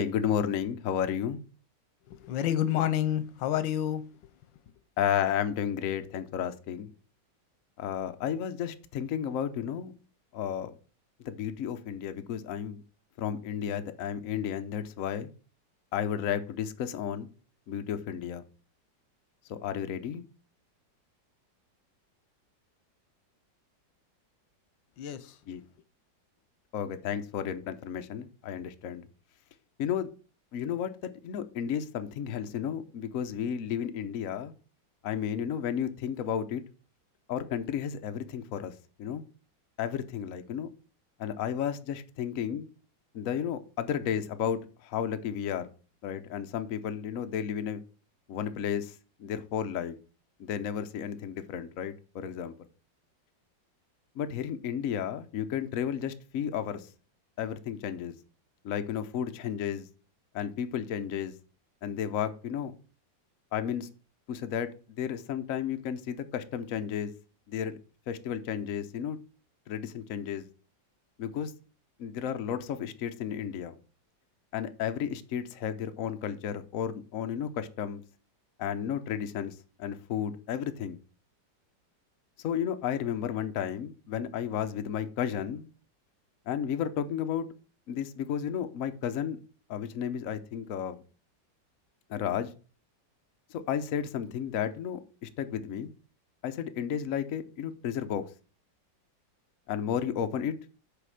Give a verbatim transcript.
Hey, good morning. How are you? Very good morning. How are you? Uh, I'm doing great. Thanks for asking. Uh, I was just thinking about, you know, uh, the beauty of India because I'm from India. th- I'm Indian. That's why I would like to discuss on beauty of India. So, are you ready? Yes. Yeah. Okay. Thanks for your confirmation. I understand. You know, you know what? That you know, India is something else. You know, because we live in India. I mean, you know, when you think about it, our country has everything for us. You know, everything like you know. And I was just thinking the you know other days about how lucky we are, right? And some people, you know, they live in a one place their whole life. They never see anything different, right? For example. But here in India, you can travel just few hours, everything changes. Like you know, food changes and people changes, and they walk. You know, I mean s- to say that there is sometime you can see the custom changes, their festival changes. You know, tradition changes because there are lots of states in India, and every states have their own culture or own you know customs and you know traditions and food, everything. So, you know, I remember one time when I was with my cousin and we were talking about this because, you know, my cousin, uh, which name is, I think, uh, Raj. So I said something that, you know, stuck with me. I said, India is like a, you know, treasure box, and more you open it,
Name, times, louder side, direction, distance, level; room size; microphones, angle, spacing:
voice 1, 0.0-1.4 5.0-6.9 7.8-9.9 10.3-10.7 11.2-12.8 13.2-15.3 15.9-17.3 17.7-18.4 19.5-20.2 25.5-25.6 26.7-29.1 29.8-30.1 30.5-30.9 31.2-34.5 35.0-36.6 37.3-38.7 39.0-39.2 39.8-40.7 41.2-42.7 43.1-45.7 46.0-47.8 48.3-48.9 49.2-50.0 50.4-52.5 54.2-56.9 57.4-58.1 58.6-59.9 60.3-61.3 61.8-62.7 63.5-63.9 64.3-64.7 65.0-67.1 67.5-67.8 68.1-69.2 69.7-70.5 71.2-71.5 72.0-73.7 74.5-78.0 78.6-81.0 82.4-85.7 86.5-87.5 87.9-89.4 89.7-91.0 92.1-92.5 93.5-95.9 96.4-98.2 99.7-100.5, left 8 dB, 60° left, 1.0 m, -32 dB
voice 2, 2.1-4.0 25.0-25.2, left 11 dB, 90° left, 1.5 m, -28 dB
6.7 x 4.8 x 6.3 m
omnidirectional pair, 2.0 m